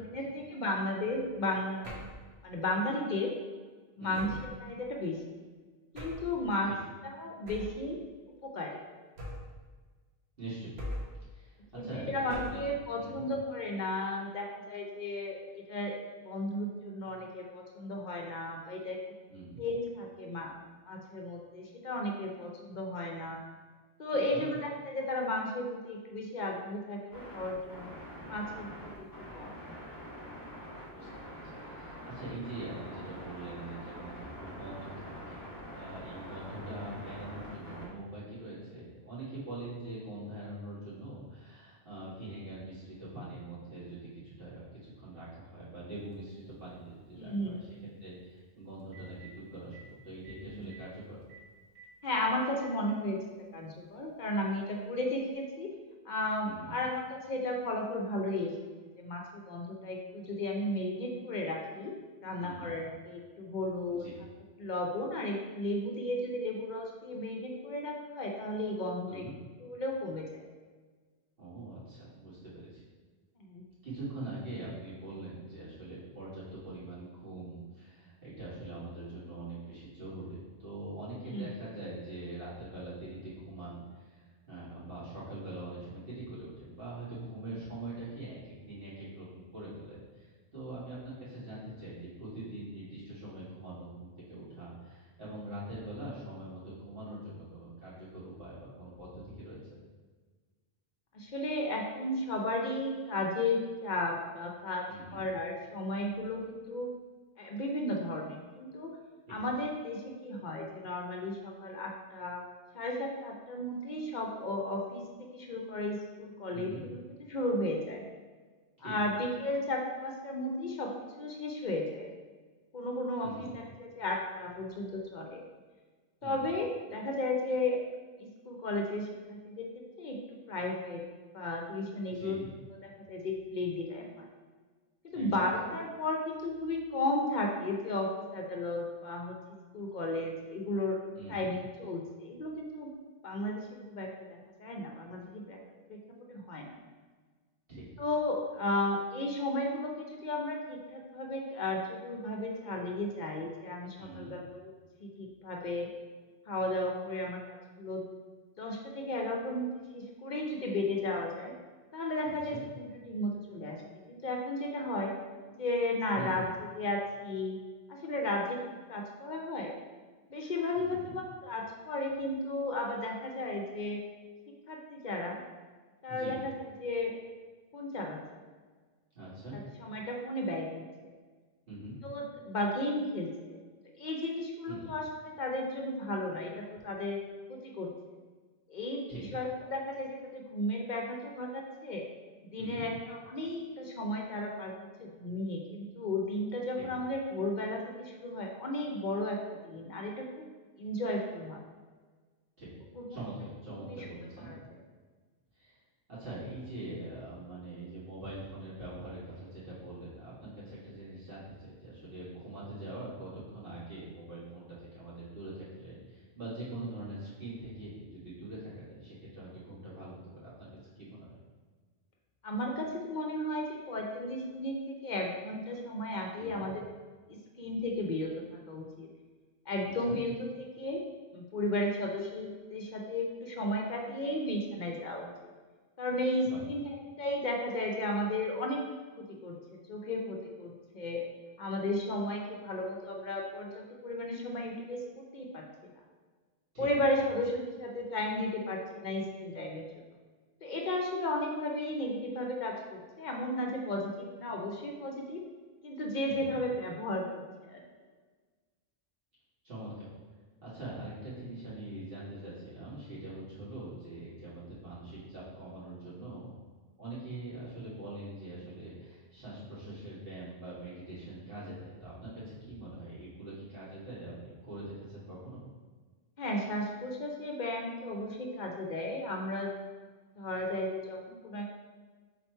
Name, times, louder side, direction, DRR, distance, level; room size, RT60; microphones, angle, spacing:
voice 1, 0.0-1.9 2.4-3.3 4.0-4.3 4.6-5.2 5.9-6.7 7.0-8.0 8.4-8.8 11.7-16.0 16.2-19.0 19.6-20.6 20.8-23.4 24.0-28.0 28.2-29.1 29.3-29.8 47.2-47.6 50.5-50.7 52.0-53.2 53.5-55.7 56.1-58.5 59.0-61.9 62.2-64.0 64.6-69.2 69.6-70.3 73.4-73.6 81.2-81.5 101.1-104.8 105.1-106.9 107.4-108.9 109.3-112.4 112.7-115.0 115.3-117.0 117.3-118.0 118.8-120.9 121.2-122.1 122.7-125.4 126.2-127.8 128.2-129.7 130.0-131.0 131.3-132.4 132.8-134.3 135.1-139.3 139.7-141.0 141.3-142.9 143.2-145.6 145.9-146.0 146.3-146.7 148.0-154.7 155.0-155.9 156.5-157.4 157.8-158.0 158.6-159.7 159.9-161.5 161.9-163.8 164.1-165.1 165.6-166.5 166.7-167.6 167.9-168.6 168.9-169.7 170.3-174.0 174.7-175.4 176.0-176.5 176.8-177.1 177.7-178.2 179.5-181.1 182.0-183.6 184.0-187.2 187.5-187.9 188.7-192.0 192.4-194.7 195.0-200.4 200.8-201.6 202.9-203.2 203.9-204.1 204.4-204.6 222.4-226.8 227.3-229.1 229.7-231.0 231.3-235.3 236.0-238.8 239.2-239.5 239.9-241.2 241.6-245.6 246.8-249.8 250.6-255.4 255.8-257.8 276.4-279.7 280.4-281.7, left 1 dB, 55° left, 0 dB, 0.7 m, -34 dB
sound 1, 1.8-2.2 4.1-4.6 5.9-6.3 7.5-7.8 9.2-9.6 10.8-11.2 12.3-12.7, left 1 dB, 85° right, 1.2 m, -41 dB
voice 2, 4.0-4.4 6.7-6.8 10.4-10.7 11.3-11.5 11.8-12.7 13.0-13.3 19.3-19.6 24.3-24.4 30.9-47.7 48.0-51.2 56.4-56.8 62.4-62.7 63.9-64.1 69.1-69.3 71.4-72.8 73.8-99.6 104.9-105.2 109.3-109.4 116.5-116.8 118.8-118.9 123.2-123.5 126.2-126.4 132.1-132.5 135.1-135.3 141.2-141.5 147.7-147.8 154.0-154.4 162.2-162.6 166.1-166.4 170.7-171.2 176.1-176.3 179.2-179.6 181.7-182.0 184.7-184.8 189.1-189.2 192.6-192.9 196.8-196.9 202.6-202.7 203.1-204.5 205.5-205.7 206.1-220.7 221.0-221.4 226.4-226.7 229.8-230.2 236.4-236.6 246.7-246.9 247.2-247.3 256.3-256.6 259.6-260.1 260.6-266.6 267.0-275.6, right 2 dB, 65° right, -9 dB, 1.9 m, -43 dB
sound 2, 27.1-37.9, equal, 20° left, 1.0 m, -45 dB
Telephone, 46.1-46.2 48.4-48.5 48.8-49.3 49.7-49.8 50.2-50.4 50.6-50.8 51.3-51.4 51.8-51.9 52.2-52.7 53.7-53.8 55.3-55.4, right 7 dB, 30° right, 0.6 m, -52 dB
4.0 x 2.9 x 4.4 m, 1.4 s
omnidirectional pair, 1.1 m